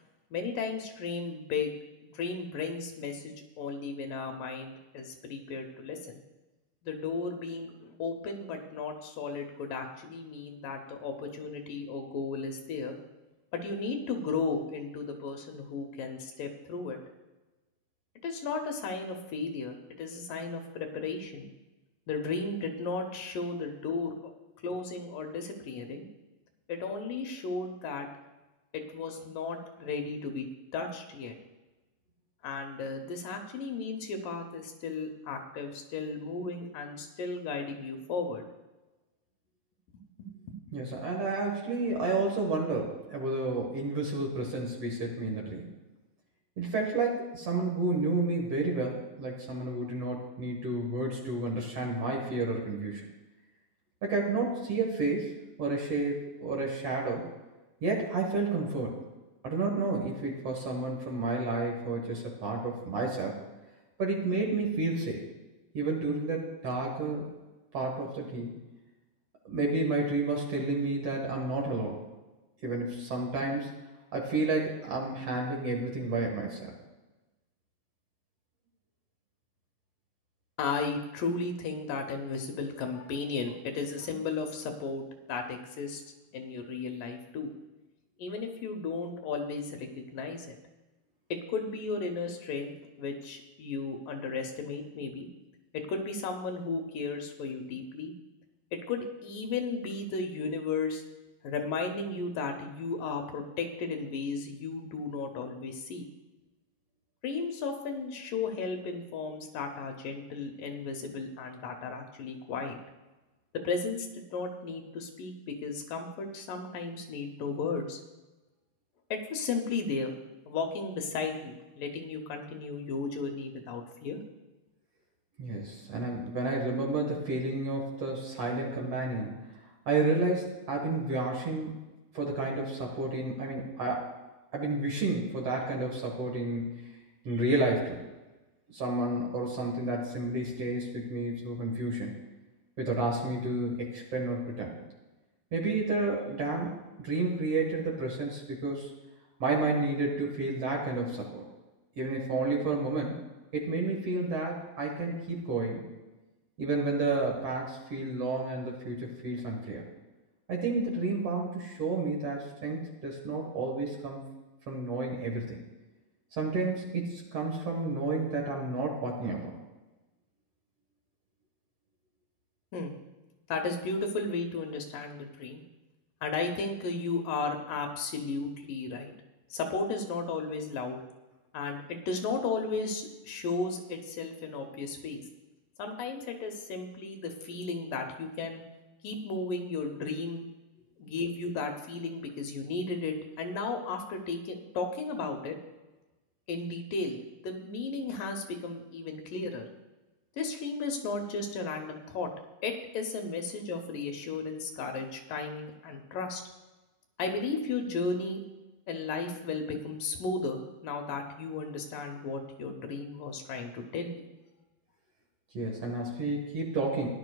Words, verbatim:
Many times dream big, dream brings message only when our mind is prepared to listen. The door being open but not solid could actually mean that the opportunity or goal is there, but you need to grow into the person who can step through it. It is not a sign of failure, it is a sign of preparation. The dream did not show the door o- closing or disappearing, it only showed that it was not ready to be touched yet. And uh, this actually means your path is still active, still moving, and still guiding you forward. Yes, and I actually I also wonder about the invisible presence beside me in the dream. It felt like someone who knew me very well, like someone who did not need to words to understand my fear or confusion. Like I could not see a face or a shape or a shadow, yet I felt comfort. I do not know if it was someone from my life or just a part of myself, but it made me feel safe, even during the darker part of the day. Maybe my dream was telling me that I'm not alone, even if sometimes I feel like I'm handling everything by myself. I truly think that invisible companion, it is a symbol of support that exists in your real life too, even if you don't always recognize it. It could be your inner strength, which you underestimate, maybe. It could be someone who cares for you deeply. It could even be the universe reminding you that you are protected in ways you do not always see. Dreams often show help in forms that are gentle, invisible, and that are actually quiet. The presence did not need to speak because comfort sometimes need no words. It was simply there, walking beside you, letting you continue your journey without fear. Yes, and I, when I remember the feeling of the silent companion, I realized I've been wishing for the kind of support in. I mean, I I've been wishing for that kind of support in in real life too. Someone or something that simply stays with me through confusion, without asking me to explain or pretend. Maybe the damn dream created the presence because my mind needed to feel that kind of support. Even if only for a moment, it made me feel that I can keep going, even when the paths feel long and the future feels unclear. I think the dream bound to show me that strength does not always come from knowing everything. Sometimes it comes from knowing that I'm not walking alone. Hmm. That is beautiful way to understand the dream. And I think you are absolutely right. Support is not always loud, and it does not always shows itself in obvious ways. Sometimes it is simply the feeling that you can keep moving. Your dream gave you that feeling because you needed it, and now after taking talking about it in detail, the meaning has become even clearer. This dream is not just a random thought, it is a message of reassurance, courage, timing, and trust. I believe your journey in life will become smoother now that you understand what your dream was trying to tell you. Yes, and as we keep talking,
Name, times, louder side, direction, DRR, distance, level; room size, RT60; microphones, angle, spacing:
voice 1, 0.3-1.7 2.0-6.2 6.8-12.9 13.5-17.0 18.2-21.5 22.1-24.2 24.6-26.1 26.7-28.1 28.7-30.5 30.7-31.3 32.4-38.5 40.2-40.5 80.6-86.0 86.3-87.5 88.2-90.5 91.3-92.7 93.0-95.3 95.9-98.1 98.7-101.0 101.4-106.1 107.2-112.8 113.5-118.0 119.1-120.2 120.5-124.2 126.1-126.2 172.7-172.9 173.5-175.6 176.2-179.1 179.5-181.0 181.5-185.2 185.8-188.6 189.0-190.4 191.0-195.6 196.5-199.7 200.4-202.3 202.6-206.4 207.2-208.4 208.9-214.2, left 4 dB, 75° left, 4 dB, 2.5 m, -35 dB
voice 2, 40.7-45.7 46.6-53.1 54.0-57.2 57.8-59.0 59.4-63.4 64.0-65.3 65.7-67.2 67.7-68.5 69.5-72.0 72.6-73.7 74.1-76.7 125.4-129.5 129.9-131.7 132.1-134.1 134.5-136.7 137.3-138.0 138.7-142.1 142.8-144.8 145.5-146.8 147.0-148.9 149.4-151.5 152.0-153.2 153.5-155.8 156.6-159.9 160.5-164.2 164.7-165.6 166.4-169.5 215.5-217.1, right 2 dB, 50° right, 0 dB, 2.1 m, -31 dB
17.0 x 11.0 x 2.3 m, 1.1 s
omnidirectional pair, 4.1 m